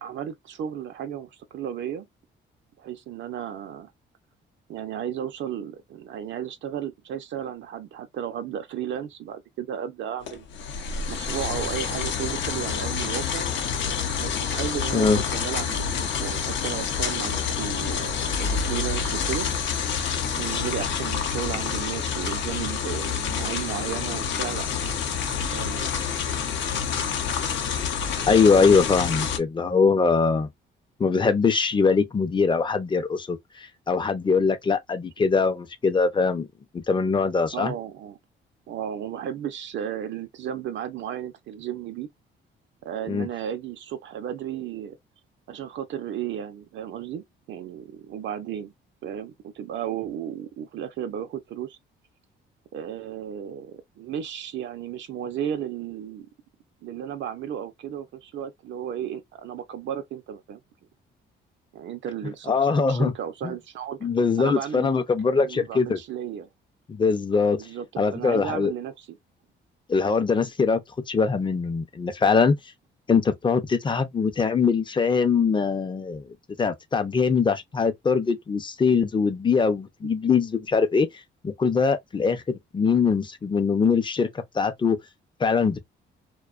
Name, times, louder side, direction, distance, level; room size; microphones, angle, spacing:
voice 1, 0.0-2.1 2.8-3.9 4.7-10.4 11.1-13.5 14.2-19.5 20.4-25.0 25.5-26.4 37.5-38.2 38.7-42.1 42.8-45.0 45.5-48.7 49.0-51.8 52.7-56.3 56.8-60.6 61.7-64.1 64.4-65.0 65.3-66.5 67.6-69.2, right 9 dB, 70° right, 0.5 m, -34 dB
sound 1, 10.2-29.4, left 7 dB, 65° left, 0.6 m, -28 dB
voice 2, 28.3-30.5 31.0-36.5 36.7-37.7 43.1-43.3 62.5-63.1 63.4-63.5 64.0-66.0 66.9-67.6 68.0-68.7 69.9-70.8 71.1-72.6 73.1-76.2 76.6-81.1 81.4-84.3 84.5-85.0 85.4-85.8, left 5 dB, 25° left, 0.5 m, -22 dB
2.4 x 2.2 x 2.3 m
cardioid pair, 90°, 20 cm